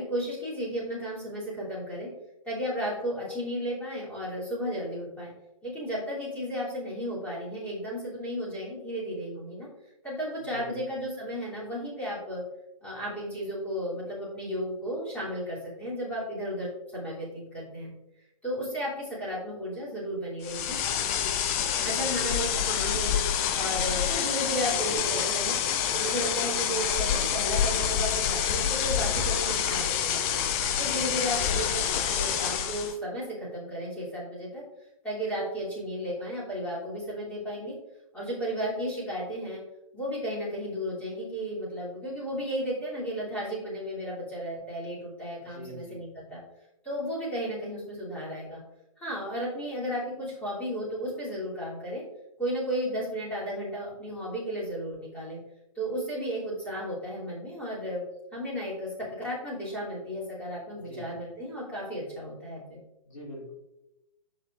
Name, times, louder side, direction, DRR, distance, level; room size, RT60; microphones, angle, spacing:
voice 1, 0.0-2.1 2.4-5.3 5.6-9.7 10.0-12.4 12.8-17.9 18.4-20.8 21.8-23.2 23.5-25.6 25.9-30.5 30.8-34.6 35.0-37.7 38.1-39.6 39.9-46.4 46.8-48.6 49.0-52.0 52.4-55.4 55.7-58.0 58.3-62.8, equal, 5° left, -8 dB, 2.9 m, -34 dB
sound 1, 20.4-33.0, left 9 dB, 25° left, 0.6 m, -27 dB
voice 2, 28.8-29.3 45.4-46.1 60.8-61.1 63.1-63.5, left 1 dB, 70° left, -3 dB, 2.7 m, -43 dB
10.0 x 6.5 x 2.5 m, 0.91 s
figure-of-eight pair, 125°, 18 cm